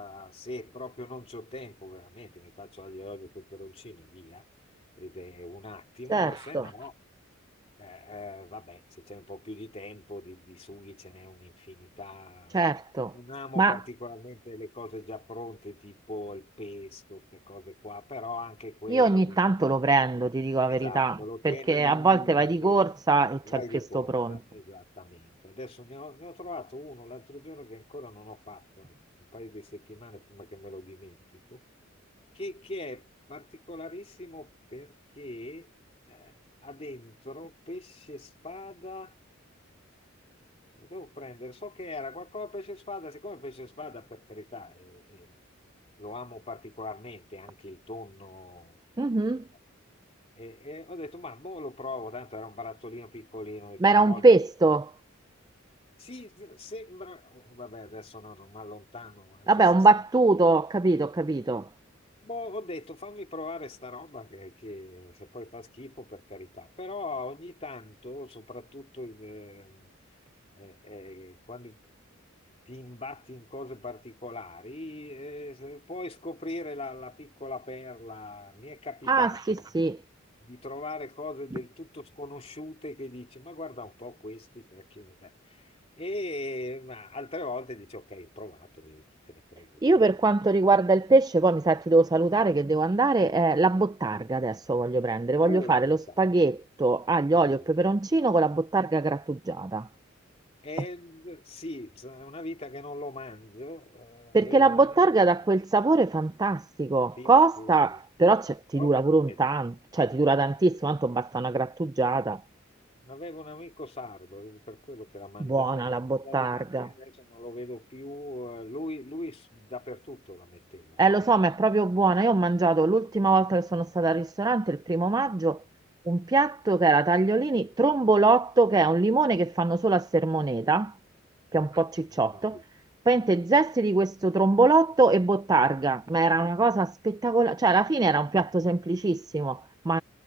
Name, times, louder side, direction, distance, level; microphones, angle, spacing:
voice 1, 0.0-4.4 5.0-6.9 7.8-12.6 13.1-19.4 20.7-22.8 23.4-31.6 32.3-35.7 36.1-36.3 36.6-39.1 40.7-45.4 46.0-48.8 50.4-54.2 56.0-59.5 62.2-69.9 70.6-71.8 72.7-79.7 80.4-85.7 86.0-90.3 95.4-96.1 97.3-97.7 100.6-105.0 107.2-108.0 108.7-108.9 109.3-109.4 113.0-121.4 131.5-131.7 132.1-132.6, left 2 dB, 30° left, 3.1 m, -41 dB
voice 2, 6.1-6.7 12.5-13.1 13.6-13.8 18.9-21.2 21.4-23.6 23.9-24.4 49.0-49.4 53.8-54.9 59.5-61.7 79.1-80.0 89.8-99.9 104.3-112.4 115.4-116.9 121.0-125.6 126.1-130.9 131.5-132.6 133.1-140.0, right 3 dB, 20° right, 0.4 m, -23 dB
head